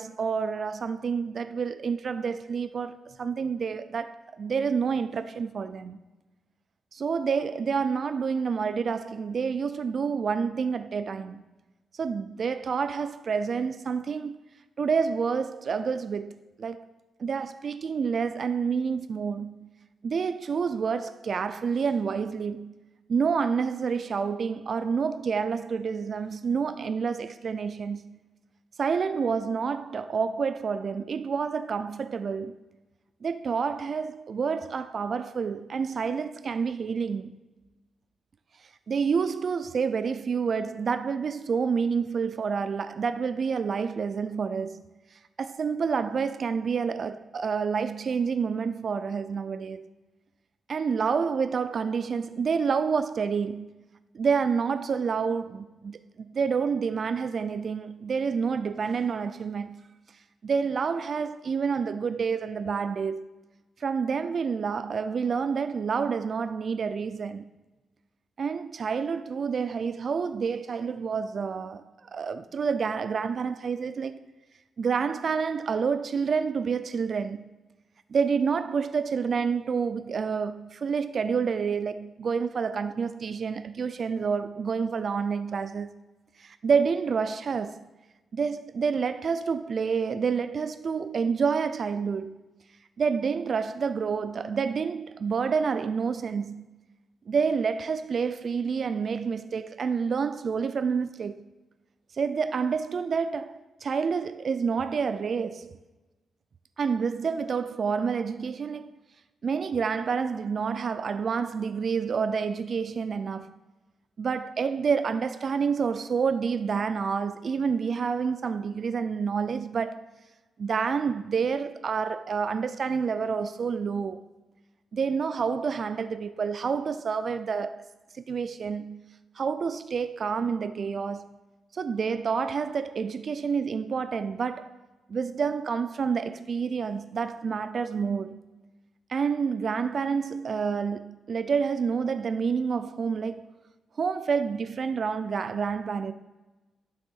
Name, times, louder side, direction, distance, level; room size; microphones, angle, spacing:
voice 1, 0.0-6.0 6.9-11.4 12.0-14.4 14.8-16.8 17.2-19.7 20.0-22.8 23.1-28.1 28.8-32.6 33.2-37.4 38.9-44.8 45.4-49.9 50.7-53.7 54.1-59.8 60.4-63.3 63.8-67.4 68.4-71.8 72.1-74.3 74.8-77.5 78.1-85.9 86.4-87.8 88.3-92.4 93.0-96.7 97.3-101.4 102.1-105.8 106.8-108.9 109.4-113.5 114.2-120.0 120.6-124.2 124.9-127.9 128.1-129.0 129.4-131.3 131.7-134.7 135.1-138.4 139.1-143.5 144.0-146.1, right 6 dB, 40° right, 0.3 m, -28 dB
9.6 x 3.5 x 6.8 m
wide cardioid pair, 155°, 0 cm